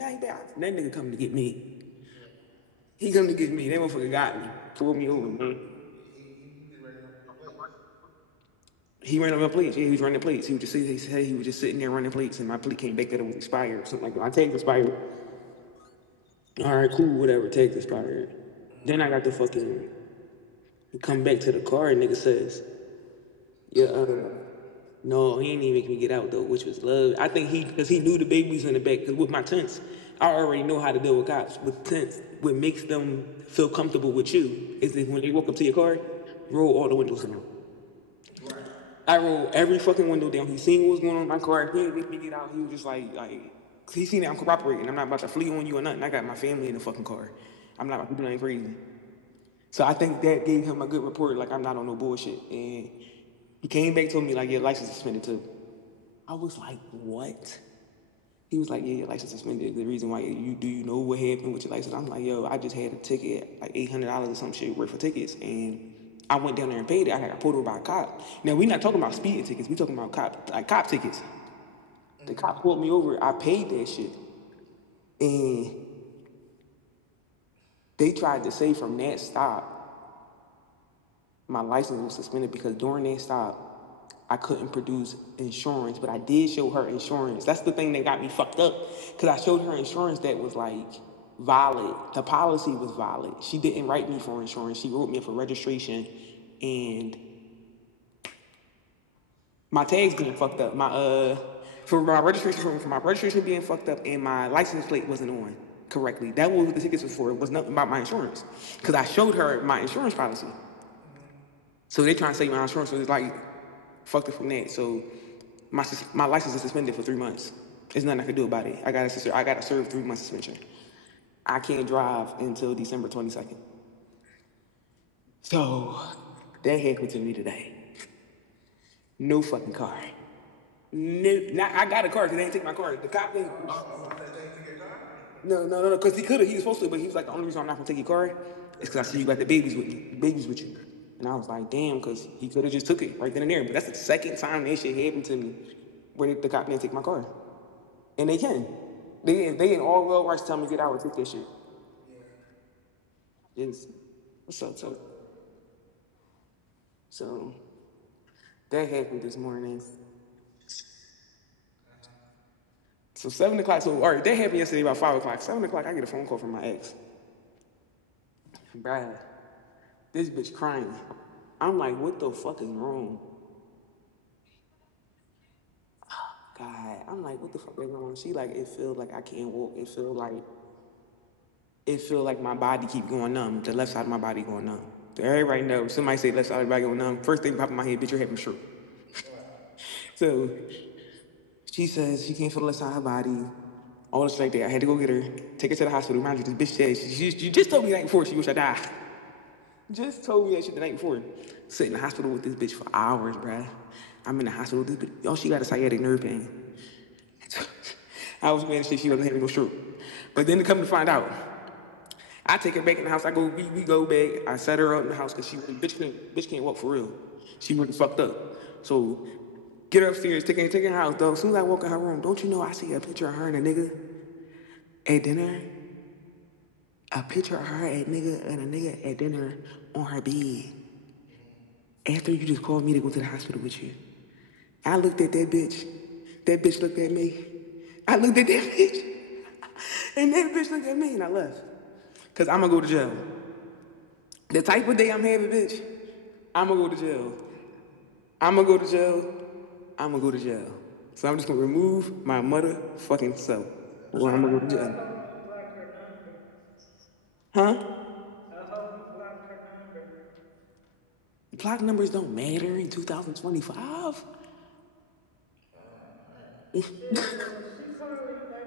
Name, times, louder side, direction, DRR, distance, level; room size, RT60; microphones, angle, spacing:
voice 1, 0.0-1.6 3.0-5.5 7.6-7.7 9.0-15.0 16.6-18.3 18.8-19.9 21.0-22.6 23.7-24.3 25.0-36.0 36.5-37.4 39.1-43.5 43.9-48.8 49.7-53.1 53.6-55.4 56.3-57.6 58.5-65.8 66.3-71.3 72.3-74.2 75.2-75.7 78.0-79.6 81.5-83.6 84.3-90.9 91.4-96.3 96.6-97.2 98.2-98.4 99.7-105.6 105.9-110.5 111.9-113.3 114.1-115.2 115.7-117.5 117.9-121.1 121.5-123.5 125.4-126.1 126.6-128.1 129.2-130.1 130.9-133.8 135.4-138.3 138.9-140.7 141.2-145.5 146.1-147.3 148.2-148.7 149.2-151.5 153.6-153.8 154.5-155.0 157.1-157.5 158.7-159.8 160.7-160.8 163.2-166.9 168.7-169.2 170.1-171.0 171.6-173.2 176.1-180.4 181.9-184.9 185.2-188.6 189.1-189.2 189.8-191.2 191.7-193.5 194.1-198.9 199.9-206.5 206.8-207.0 207.5-209.7 210.0-211.5 212.2-217.1 217.5-219.4 219.9-223.9 224.7-224.8 225.1-225.7 227.1-230.7 232.0-234.0 234.8-235.9 236.3-237.5 237.9-239.0 239.4-241.6 242.2-243.2 244.5-245.8 246.5-247.4 248.4-249.3 250.0-250.8 251.2-253.7 254.1-255.0 257.5-257.8 261.5-264.2 266.7-267.5, left 8 dB, 90° left, 12 dB, 1.0 m, -26 dB
voice 2, 2.0-2.7 3.3-3.5 5.1-5.4 5.9-7.6 18.7-19.0 23.9-24.2 35.0-35.3 38.3-38.8 72.2-72.5 77.6-77.8 100.0-100.1 111.0-111.3 115.6-115.7 133.4-135.5 138.7-139.3 140.5-140.7 152.0-152.4 154.5-155.4 160.6-161.4 161.8-162.2 180.8-180.9 185.3-185.5 189.1-189.5 189.9-190.0 207.3-207.4 208.4-208.5 215.4-215.8 217.5-217.8 231.3-231.6 253.9-254.2 256.8-256.9 263.1-263.3 265.6-266.8, equal, 45° right, -3 dB, 5.4 m, -46 dB
voice 3, 254.2-256.4 258.5-260.1 267.0-268.6, equal, 45° left, -3 dB, 5.3 m, -38 dB
26.5 x 15.0 x 6.8 m, 2.6 s
omnidirectional pair, 1.1 m